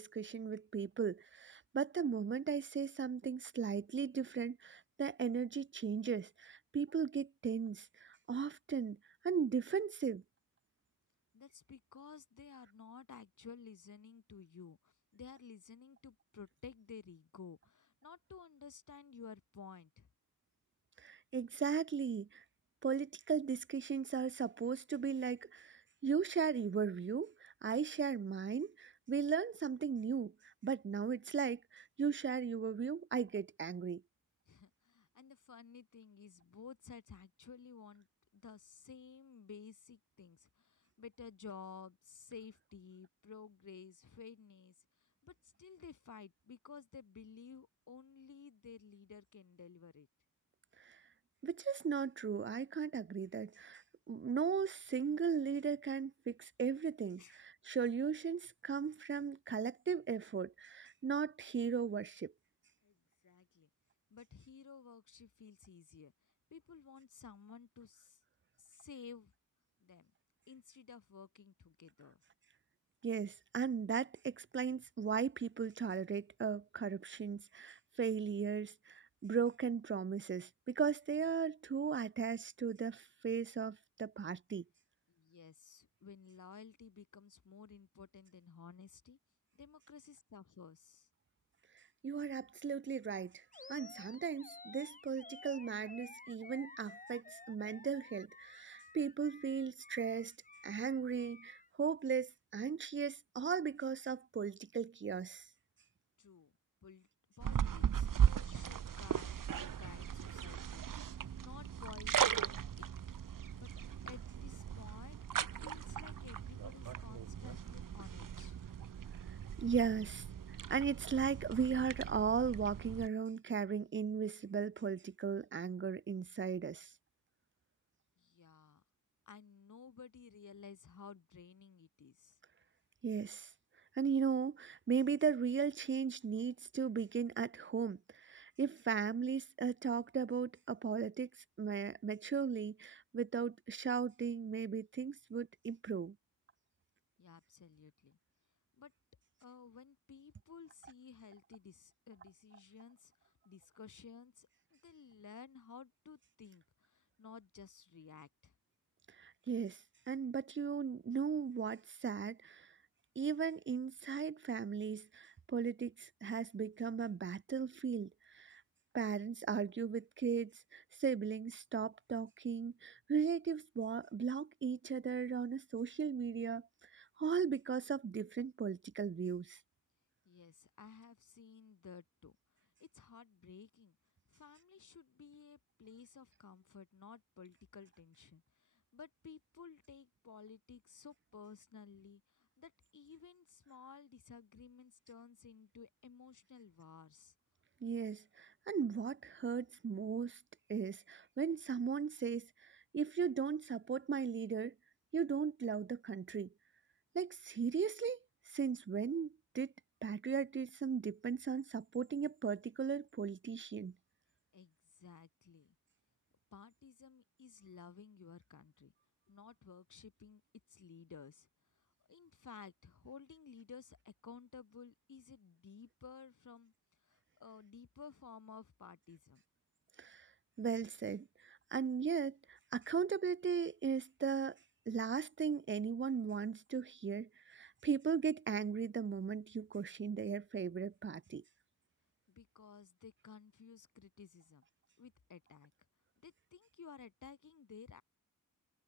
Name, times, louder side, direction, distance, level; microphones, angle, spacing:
voice 1, 0.0-9.0 9.2-10.2 21.0-22.4 22.8-34.0 50.8-51.0 51.4-62.3 73.0-84.6 92.0-93.4 93.7-100.3 100.6-105.5 119.6-120.2 120.7-126.9 133.0-133.5 133.9-141.3 141.6-146.2 159.2-159.8 160.1-162.7 163.2-168.6 168.9-176.7 176.9-179.6 197.8-200.4 200.7-202.5 202.9-204.7 205.1-206.5 207.1-208.2 208.5-209.7 210.0-213.9 230.0-230.3 230.6-234.6 234.9-241.4, right 6 dB, 35° right, 0.6 m, -37 dB
voice 2, 11.3-20.1 34.5-38.1 38.3-44.7 45.0-50.1 57.2-57.4 62.8-63.0 63.2-63.7 64.1-66.1 66.5-68.2 68.6-69.3 69.8-70.1 70.5-72.2 85.1-89.2 89.6-91.1 106.2-106.5 106.8-107.1 107.4-112.9 113.5-113.7 114.1-118.6 128.2-128.8 129.3-132.4 147.2-148.2 148.8-148.9 149.4-158.5 180.3-182.3 182.6-184.0 184.3-197.3 214.5-215.7 216.5-218.9 219.3-220.4 220.7-221.5 222.1-226.7 227.0-229.4 242.3-244.6 245.0-245.7 246.2-248.0, left 6 dB, 60° left, 5.7 m, -55 dB
Animal, 93.5-101.7, left 3 dB, 25° left, 4.6 m, -54 dB
sound 1, 107.4-123.1, right 8 dB, 65° right, 1.2 m, -38 dB
wide cardioid pair, 165°, 34 cm